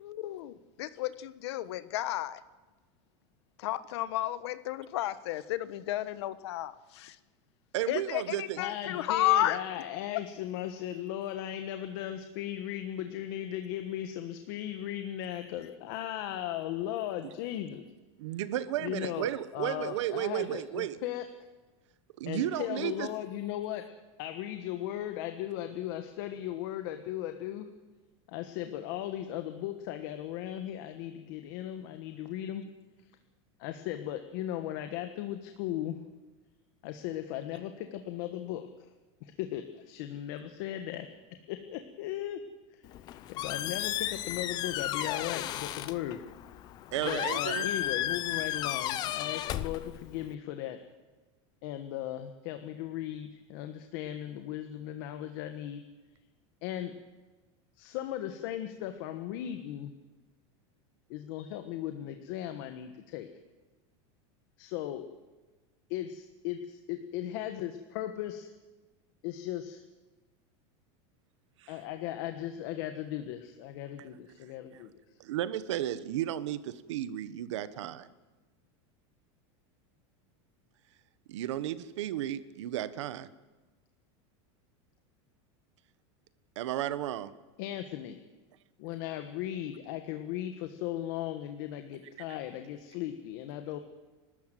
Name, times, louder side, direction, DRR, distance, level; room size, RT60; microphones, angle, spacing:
voice 1, 0.0-2.4 3.6-7.2 7.9-9.6, left 14 dB, 65° left, 15 dB, 1.2 m, -32 dB
voice 2, 7.7-8.6 18.2-21.0 22.2-23.1 45.0-45.1 46.9-47.7 71.6-71.7 74.4-74.8 75.2-78.1 81.3-83.3 86.5-87.3, right 12 dB, 85° right, 14 dB, 1.3 m, -34 dB
voice 3, 8.6-17.8 18.8-21.3 22.2-23.8 24.2-27.7 28.3-32.6 33.0-33.1 33.6-36.0 36.8-38.9 39.2-41.1 41.5-42.4 42.7-46.2 47.0-50.8 51.6-55.8 56.6-56.9 57.8-59.9 61.1-63.3 64.6-65.1 65.9-68.5 69.2-69.8 71.7-74.9 87.6-88.2 88.8-93.8, left 12 dB, 50° left, 7 dB, 1.3 m, -37 dB
Squeak, 42.8-50.3, left 13 dB, 30° left, 0.7 m, -34 dB
29.5 x 13.0 x 7.7 m, 1.2 s
supercardioid pair, 175°, 15 cm